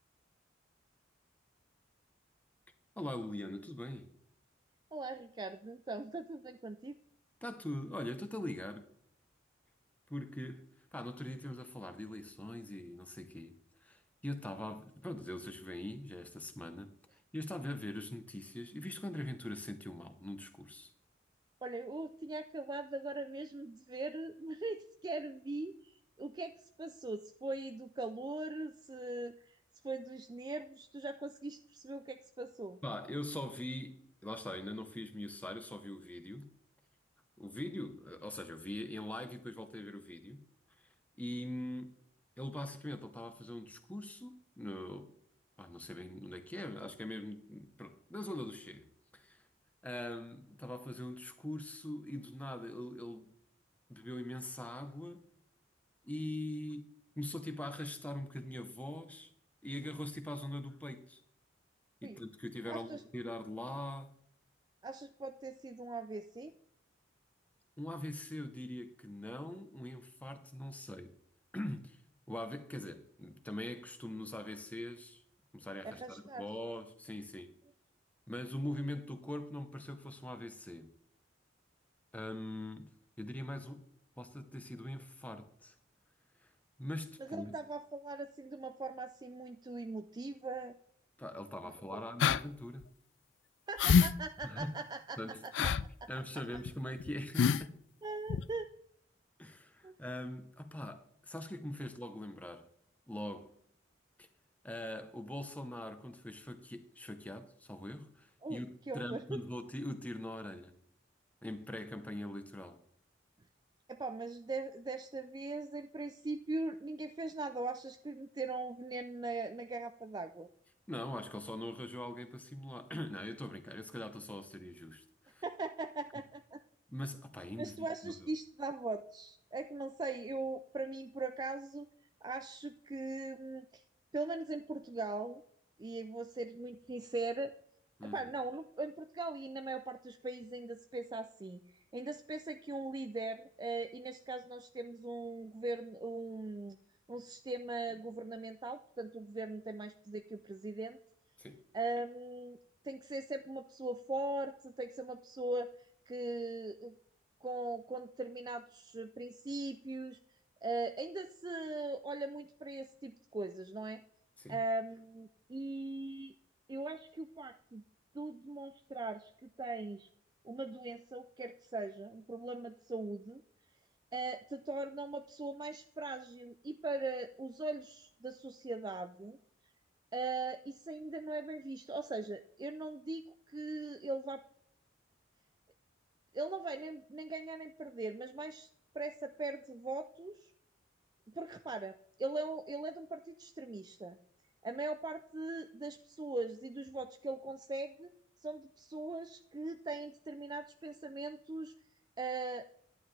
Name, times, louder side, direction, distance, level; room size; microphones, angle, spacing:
voice 1, 3.0-4.1 7.4-8.9 10.1-10.6 10.9-13.6 13.8-16.9 17.3-20.9 32.8-36.5 37.4-40.5 41.2-41.9 42.4-45.1 45.6-49.4 49.8-53.3 53.9-55.2 56.0-56.9 57.2-59.3 59.6-61.2 62.0-64.1 67.8-71.1 71.5-72.0 72.3-75.2 75.5-77.5 78.3-80.9 82.1-82.9 83.2-83.8 84.2-85.7 86.4-86.5 86.8-87.5 91.2-92.9 94.4-94.8 95.2-95.7 96.1-97.7 99.4-102.7 103.1-103.5 104.2-104.3 104.6-110.8 111.4-112.8 120.9-125.4 126.9-128.1 138.0-138.2 151.4-151.6 164.4-164.6, left 1 dB, 10° left, 0.8 m, -43 dB
voice 2, 4.9-7.0 21.6-26.5 26.8-29.6 29.8-32.8 62.0-62.2 62.7-63.0 64.8-66.5 75.8-76.4 87.3-90.7 91.9-92.0 93.7-95.7 96.5-96.6 98.0-98.7 99.8-99.9 108.4-108.6 108.9-109.4 113.9-120.5 125.4-126.6 127.6-131.9 132.2-133.8 134.1-135.4 135.8-137.6 138.0-141.6 141.9-146.8 147.1-151.0 151.7-152.6 152.8-157.0 157.4-160.2 160.6-164.0 164.5-166.3 166.7-167.8 168.1-170.1 170.4-173.4 174.1-179.4 180.1-184.4 186.3-188.7 188.9-190.5 191.3-194.2 194.6-198.1 198.4-201.7 202.2-202.7, right 2 dB, 20° right, 0.3 m, -40 dB
sound 1, 92.2-92.4 92.8-92.9 93.8-94.1 94.4-94.5 95.5-95.9 96.5-96.7 97.0-97.1 97.3-97.6 98.3-98.4, left 6 dB, 70° left, 0.4 m, -27 dB
11.0 x 9.4 x 3.3 m
head